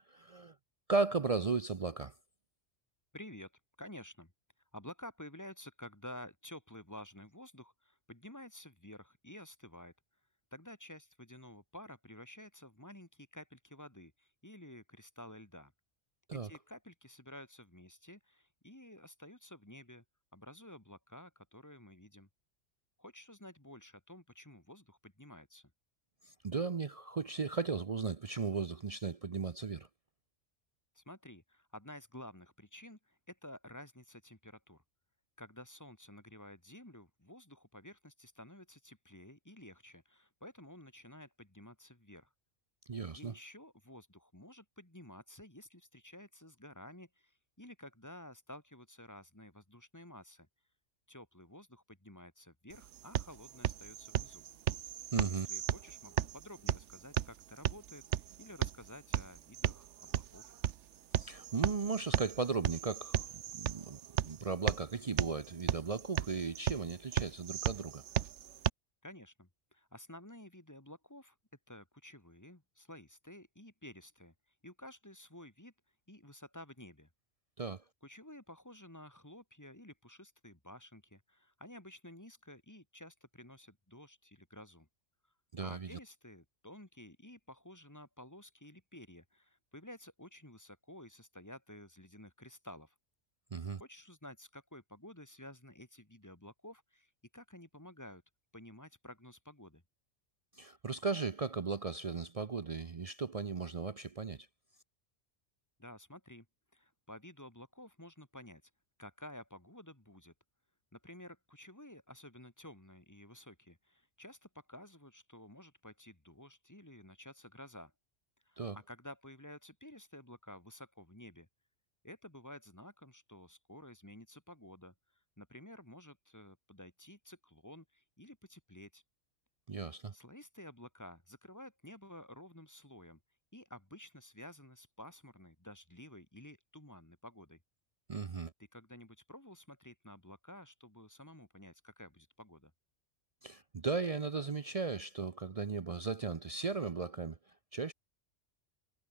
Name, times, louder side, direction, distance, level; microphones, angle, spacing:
voice 1, 0.1-0.5 0.9-2.1 16.3-16.5 26.4-29.9 42.9-43.3 55.1-55.5 61.2-68.0 77.6-77.8 85.5-86.0 93.5-93.8 100.6-104.5 118.6-118.8 129.7-130.1 138.1-138.5 143.4-147.4 147.7-147.9, right 4 dB, 40° right, 0.6 m, -36 dB
voice 2, 3.1-3.5 3.8-4.3 4.7-9.9 10.5-15.7 16.3-20.0 20.3-22.3 23.0-25.7 30.9-34.8 35.4-42.3 43.1-47.3 47.6-50.5 51.1-54.5 55.3-60.5 69.0-71.3 71.7-74.3 74.6-75.7 76.1-77.1 78.0-84.9 85.6-92.9 93.7-98.2 98.5-99.8 105.8-106.5 106.7-108.6 109.0-110.3 110.9-117.9 118.5-121.5 122.0-124.9 125.4-129.0 130.1-133.2 133.5-137.6 138.7-142.7, left 1 dB, 15° left, 2.7 m, -52 dB
sound 1, 52.7-68.7, right 10 dB, 70° right, 1.0 m, -36 dB
omnidirectional pair, 1.3 m